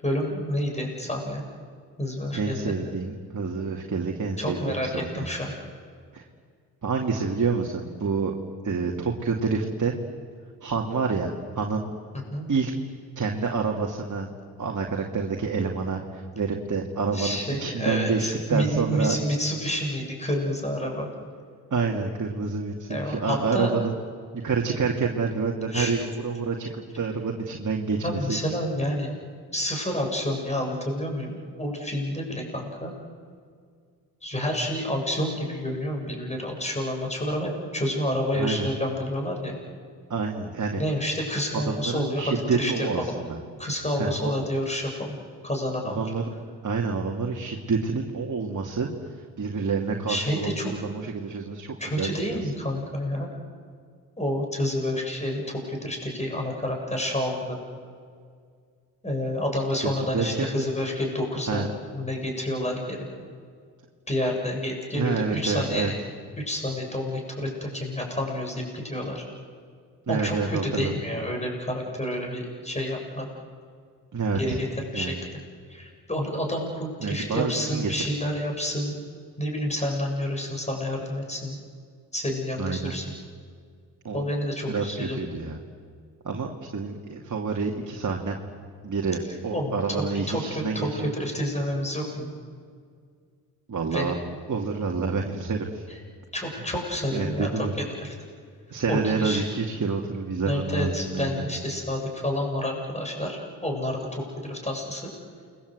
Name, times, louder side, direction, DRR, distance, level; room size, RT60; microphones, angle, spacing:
voice 1, 0.0-1.4 2.0-2.7 4.4-5.5 12.3-12.5 17.1-21.1 22.9-23.7 25.7-25.9 28.0-29.2 29.5-32.9 34.2-39.6 40.8-43.2 43.6-45.2 45.4-46.0 50.1-50.7 51.8-53.3 54.2-57.6 59.0-61.7 61.9-63.1 64.1-65.9 66.4-69.3 70.1-73.3 74.3-74.7 74.9-75.1 75.7-79.0 79.4-81.6 82.1-83.0 84.1-85.2 89.5-90.4 90.7-92.3 93.9-94.2 95.9-96.0 96.3-98.1 98.9-99.4 100.5-105.1, left 1 dB, 15° left, 1 dB, 7.7 m, -29 dB
voice 2, 2.3-5.2 6.1-6.2 6.8-8.3 8.6-9.9 10.6-11.9 12.5-12.7 13.2-14.3 14.6-19.2 21.7-23.9 24.4-28.4 38.3-38.7 40.1-40.8 41.7-43.4 44.0-44.3 45.8-46.3 46.6-48.9 49.4-52.4 60.1-60.5 61.5-61.7 65.0-65.9 70.1-70.9 74.1-74.6 74.9-75.2 77.0-77.9 82.6-82.9 84.0-84.2 84.7-85.6 86.2-88.4 88.8-91.1 93.7-94.2 94.5-95.8 96.5-96.6 97.1-97.7 98.7-101.4, right 4 dB, 40° right, 0 dB, 2.6 m, -28 dB
29.0 x 22.5 x 8.0 m, 2.1 s
hypercardioid pair, 45°, 44 cm